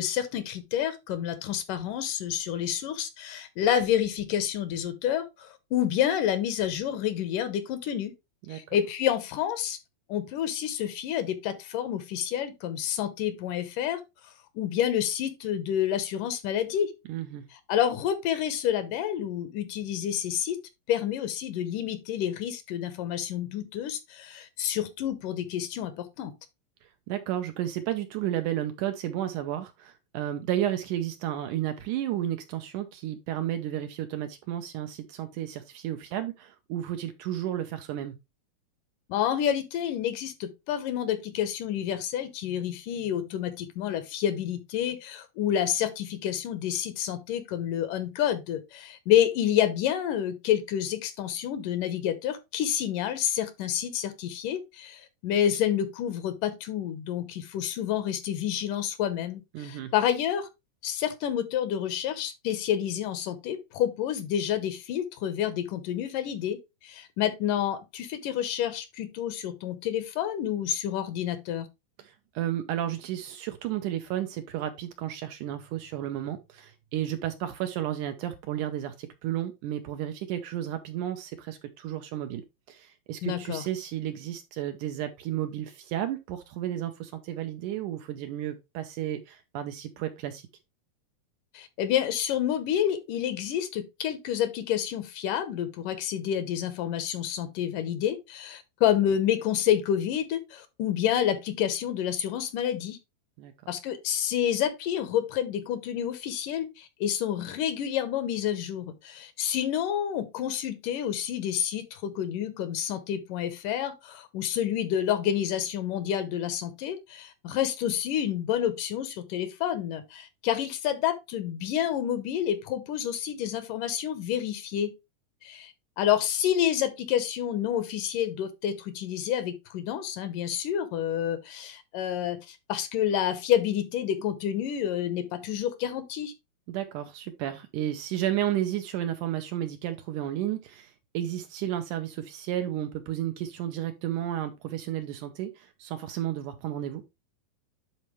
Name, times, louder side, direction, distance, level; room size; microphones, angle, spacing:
voice 1, 0.0-8.1 8.5-9.8 10.1-14.0 14.6-16.9 17.7-20.6 20.9-26.3 39.1-60.5 60.8-71.7 83.2-83.6 91.5-103.0 103.7-124.9 125.4-136.3, left 10 dB, 75° left, 2.3 m, -29 dB
voice 2, 17.1-17.5 27.1-38.2 59.5-59.9 72.0-82.4 82.7-90.5 103.4-103.5 136.7-147.0, right 12 dB, 75° right, 2.0 m, -32 dB
10.5 x 4.3 x 3.1 m
omnidirectional pair, 4.1 m